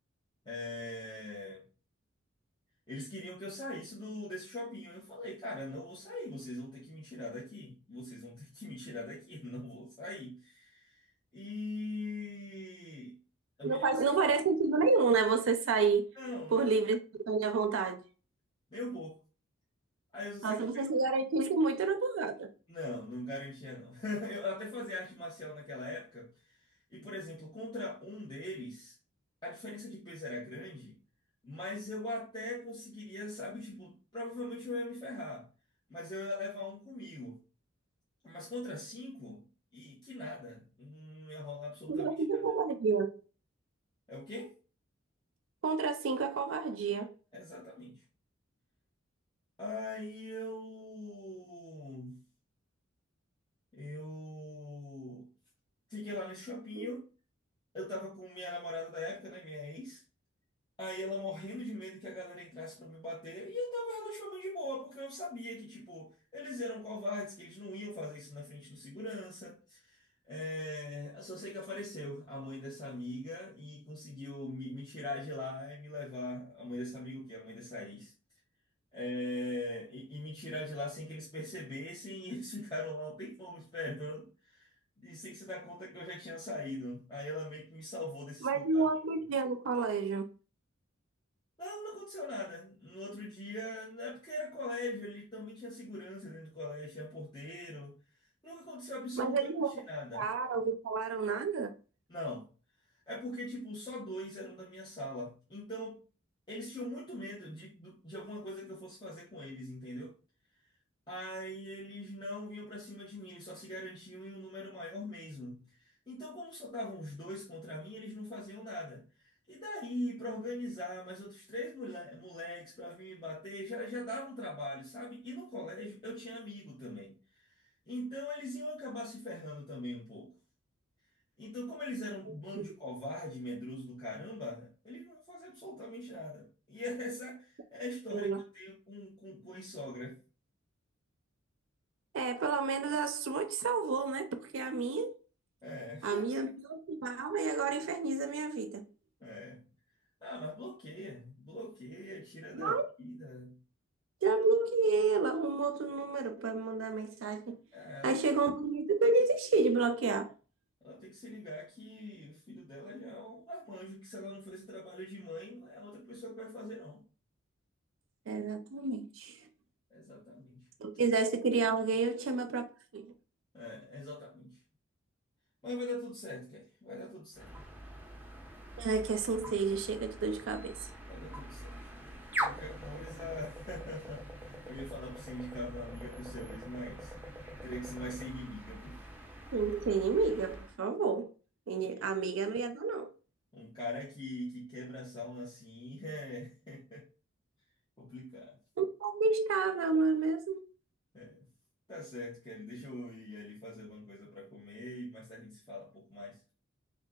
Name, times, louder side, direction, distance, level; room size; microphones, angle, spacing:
voice 1, 0.5-1.6 2.9-11.0 11.3-13.1 13.6-14.1 16.1-16.7 18.7-19.1 20.1-20.6 22.7-26.3 26.9-28.9 29.4-30.9 31.4-35.5 35.9-37.4 38.2-39.4 39.7-42.1 42.3-42.4 44.1-44.5 47.3-48.0 49.6-52.2 53.7-55.3 55.9-57.0 57.7-60.0 60.8-78.1 78.9-84.7 85.0-88.8 91.6-98.0 98.4-99.3 99.7-100.3 102.1-102.5 103.1-106.0 106.5-110.1 111.1-119.0 119.5-127.5 127.9-130.3 131.4-140.2 145.6-146.2 149.2-149.6 150.2-153.5 157.7-158.1 160.8-167.0 169.9-170.6 173.5-174.6 175.6-177.5 181.1-182.1 182.4-187.1 187.6-189.0 191.7-192.1 193.5-197.0 198.0-198.6 201.1-201.4 201.9-206.4, left 1 dB, 20° left, 1.0 m, -42 dB
voice 2, 13.6-16.0 16.5-17.0 17.3-18.0 20.4-22.5 41.9-43.1 45.6-47.1 56.8-56.9 88.4-90.3 99.2-99.7 100.1-101.7 132.5-132.6 138.1-138.4 142.1-145.1 146.0-148.8 152.5-152.8 154.2-157.6 158.0-160.3 168.3-169.4 170.8-172.6 172.9-173.1 178.8-180.8 189.5-191.3 191.7-193.1 198.8-200.6, right 4 dB, 75° right, 0.4 m, -30 dB
sound 1, 177.3-190.8, right 1 dB, 10° right, 0.7 m, -43 dB
3.6 x 2.7 x 3.6 m
head